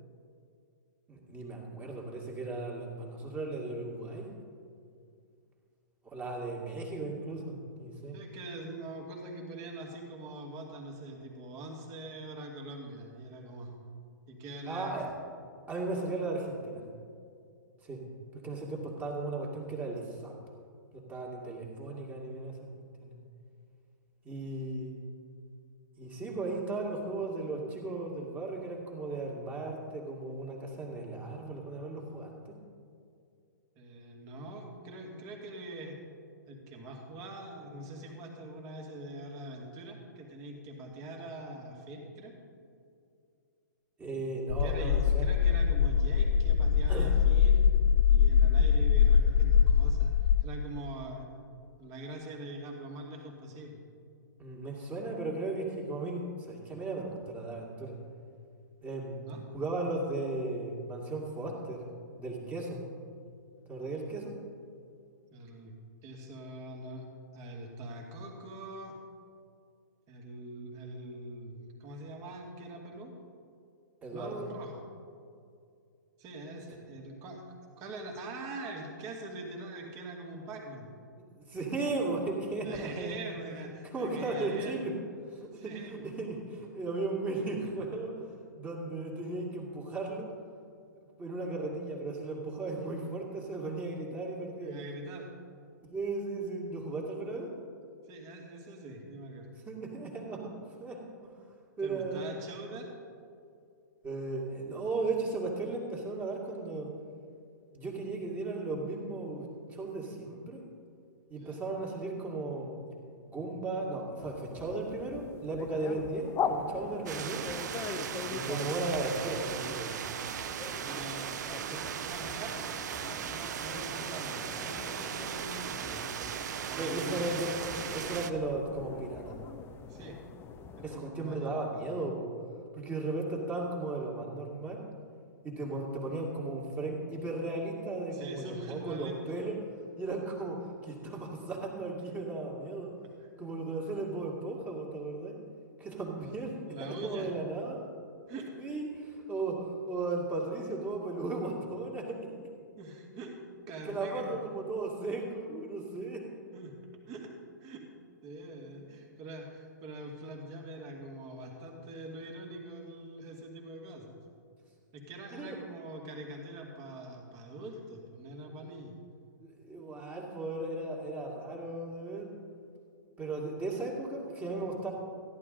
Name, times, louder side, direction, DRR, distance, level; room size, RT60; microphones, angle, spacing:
voice 1, 1.1-4.3 6.0-8.2 14.7-15.1 15.7-16.8 17.8-18.0 18.3-20.3 20.9-22.6 23.0-23.2 24.2-24.9 26.0-32.6 44.0-45.3 46.9-47.1 54.4-58.0 58.8-59.2 59.5-61.8 62.2-62.8 63.7-64.3 74.0-74.5 81.4-83.4 83.9-85.0 85.3-88.2 88.6-90.3 91.2-94.8 95.8-97.5 99.7-101.3 101.8-102.2 104.0-106.9 107.7-110.6 111.3-112.8 113.3-117.5 118.3-119.9 126.8-129.4 130.8-132.3 132.7-134.8 135.4-139.5 140.0-142.9 143.4-145.4 145.8-147.8 148.6-152.3 153.8-156.2 165.3-165.6 169.4-172.3 173.2-174.9, right 2 dB, 15° right, -2 dB, 2.3 m, -36 dB
voice 2, 8.1-13.7 14.3-15.1 33.7-36.0 36.5-42.3 44.6-47.7 48.1-50.1 50.4-51.3 51.8-53.8 59.2-59.4 65.3-65.7 66.0-67.1 67.3-69.0 70.1-73.1 74.1-74.8 76.2-77.4 77.8-80.9 82.6-84.8 85.5-86.1 94.6-95.3 98.1-99.5 101.8-102.9 111.3-111.6 117.3-117.5 120.6-121.3 121.7-122.6 123.3-126.1 126.6-127.4 129.9-130.2 130.8-131.7 138.1-139.3 143.2-143.3 146.2-146.3 146.7-147.3 148.3-148.5 152.8-153.4 153.7-154.3 156.5-157.3 157.6-157.8 158.2-164.2 164.9-168.9, right 2 dB, 35° right, 0 dB, 2.3 m, -43 dB
sound 1, 44.5-50.4, left 7 dB, 50° left, 0.4 m, -23 dB
sound 2, 114.2-131.0, left 5 dB, 20° left, 0.7 m, -42 dB
sound 3, 117.1-128.3, right 8 dB, 60° right, 0.6 m, -37 dB
14.0 x 11.0 x 3.9 m, 2.4 s
hypercardioid pair, 120°, 10 cm